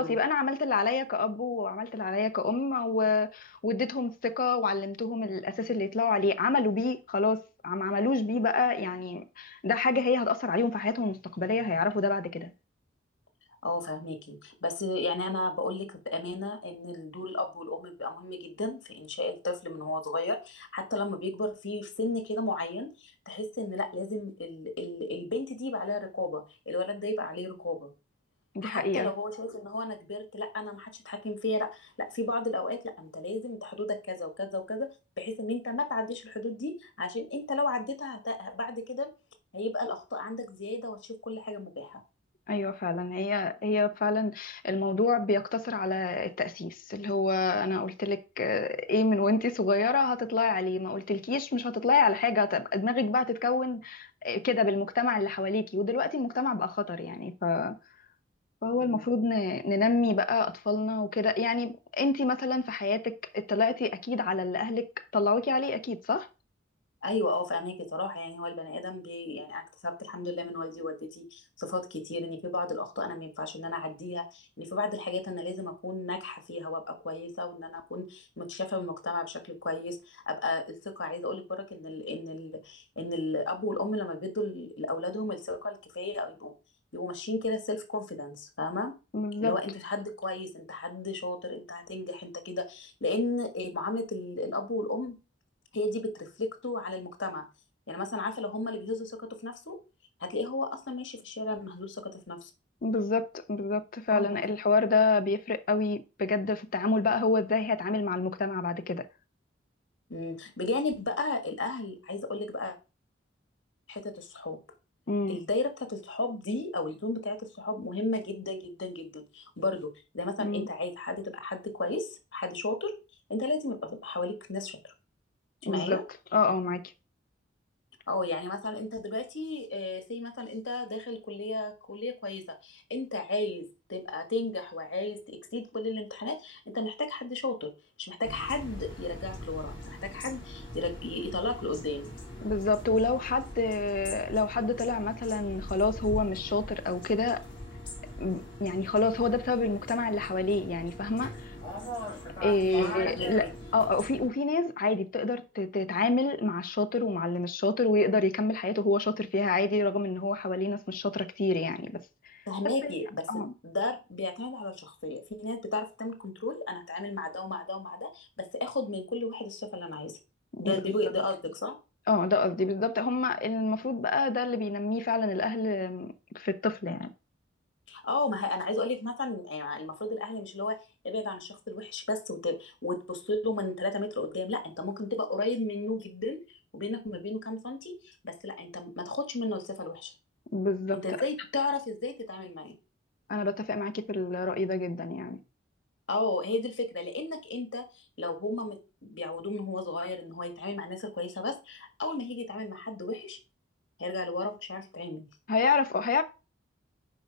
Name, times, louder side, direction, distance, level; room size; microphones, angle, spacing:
voice 1, 0.0-12.5 28.5-29.1 42.5-57.7 58.6-64.8 65.1-66.3 89.1-89.5 102.8-109.1 115.1-115.4 120.4-120.7 125.7-126.0 126.3-126.8 142.4-147.4 148.2-151.5 152.4-153.5 153.7-161.9 162.8-162.9 163.3-163.5 170.6-170.9 172.1-176.1 176.3-177.1 190.5-191.0 193.3-195.4 205.5-206.2, left 3 dB, 45° left, 0.6 m, -28 dB
voice 2, 13.6-27.9 28.6-34.9 35.2-39.1 39.5-42.0 58.7-59.0 67.0-86.5 86.9-88.9 89.4-95.2 95.7-97.5 97.9-99.8 100.2-102.5 104.1-104.4 110.1-112.8 113.9-114.6 115.3-119.9 120.1-122.9 123.3-124.8 125.6-126.0 128.1-137.7 138.0-142.1 152.7-153.5 162.5-163.2 163.6-170.1 170.6-171.8 177.9-180.8 181.0-186.4 186.7-190.1 190.9-192.8 196.1-197.8 198.2-203.4 204.0-205.3, left 2 dB, 70° left, 1.6 m, -33 dB
sound 1, 138.2-154.3, left 1 dB, 25° left, 3.2 m, -41 dB
7.6 x 5.2 x 5.2 m
head